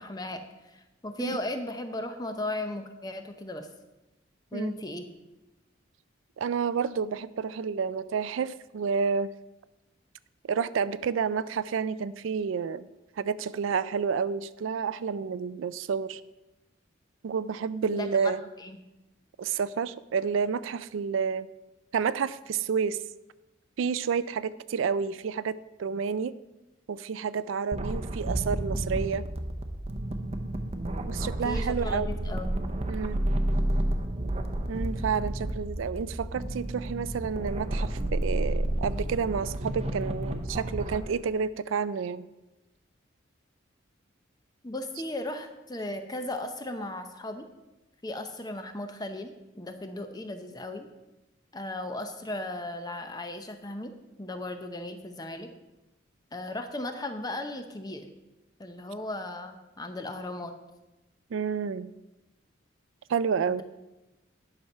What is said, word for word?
معاك. وفي اوقات بحب اروح مطاعم وكافيهات وكده بس. مم. وانتي ايه؟ انا برضو بحب اروح المتاحف، ورحت قبل كده متحف يعني كان فيه حاجات شكلها حلو قوي، شكلها احلى من الصور. وبحب لا، كان ال- متحف ايه؟ السفر. المتحف ال- كان متحف في السويس، فيه شوية حاجات كتير قوي، في حاجات روماني وفي حاجات عربي وفي آثار مصرية، بس شكلها اوكي، حلو شكله قوي. لذيذ قوي. مم. مم، فعلا شكله لذيذ قوي. انت فكرتي تروحي مثلا متحف إيه قبل كده مع صحابك؟ كان شكله كانت ايه تجربتك عنه يعني؟ بصي، رحت كذا قصر مع اصحابي. في قصر محمود خليل ده في الدقي، لذيذ قوي. آه وقصر الع- عائشة فهمي ده برضو جميل في الزمالك. آه رحت المتحف بقى الكبير اللي هو عند الأهرامات. مم. حلو قوي.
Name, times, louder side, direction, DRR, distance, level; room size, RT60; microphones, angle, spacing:
voice 1, 0.0-3.7 4.5-5.1 17.9-18.3 18.6-18.8 31.2-32.6 44.6-47.5 48.0-50.9 51.5-53.9 54.2-55.5 56.3-58.1 58.6-60.5 63.5-63.6, left 1 dB, 20° left, 7 dB, 0.7 m, -36 dB
voice 2, 6.4-9.3 10.5-12.9 13.2-16.2 17.2-18.4 19.4-21.5 21.9-23.0 23.8-26.4 26.9-29.3 31.1-32.1 32.9-33.2 34.7-42.3 61.3-61.9 63.1-63.6, right 6 dB, 80° right, 16 dB, 0.4 m, -30 dB
sound 1, 27.7-41.0, right 1 dB, 30° right, 0.7 m, -31 dB
10.5 x 6.0 x 5.4 m, 1.0 s
head